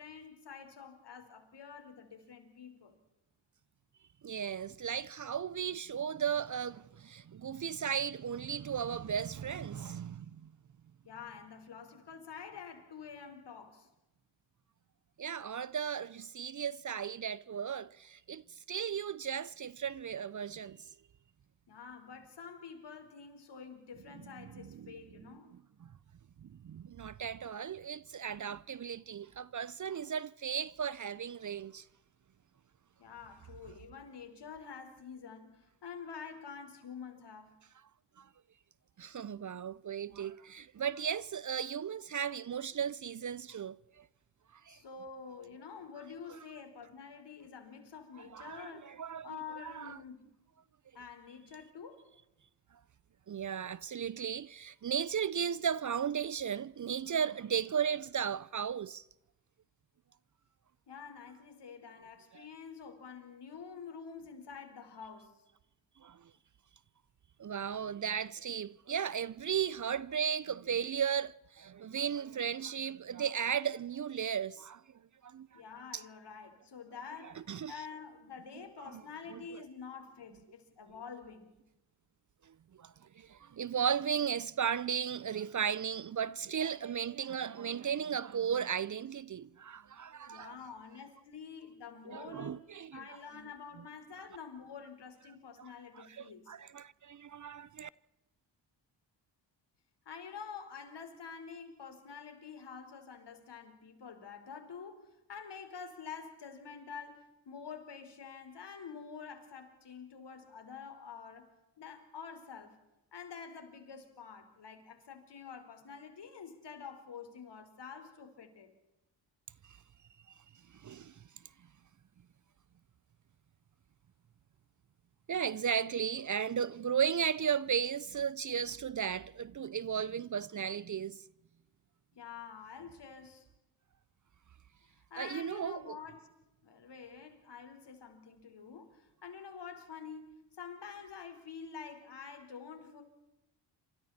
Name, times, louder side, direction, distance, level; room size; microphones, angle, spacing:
voice 1, 0.0-3.0 11.0-13.9 21.7-25.5 33.0-37.5 44.7-48.9 49.2-50.3 50.9-52.0 60.9-65.4 75.5-81.6 90.3-92.6 92.9-96.6 100.0-111.5 111.8-112.8 113.1-118.7 132.1-133.5 135.1-136.3 136.6-143.0, left 6 dB, 60° left, 4.7 m, -48 dB
voice 2, 4.2-10.5 15.2-20.9 24.4-25.2 25.8-25.9 26.4-31.9 38.2-38.3 39.0-44.1 44.5-44.8 48.3-50.0 53.3-59.1 62.3-62.4 66.0-66.3 67.4-74.8 75.2-75.6 75.9-76.0 77.5-77.7 78.9-79.0 79.3-79.4 82.5-90.6 92.1-93.2 95.6-95.7 95.9-97.9 119.6-119.8 120.3-120.4 120.7-121.2 125.3-131.2 135.2-136.0, right 8 dB, 40° right, 0.7 m, -36 dB
28.0 x 26.0 x 4.3 m
cardioid pair, 65°, 46 cm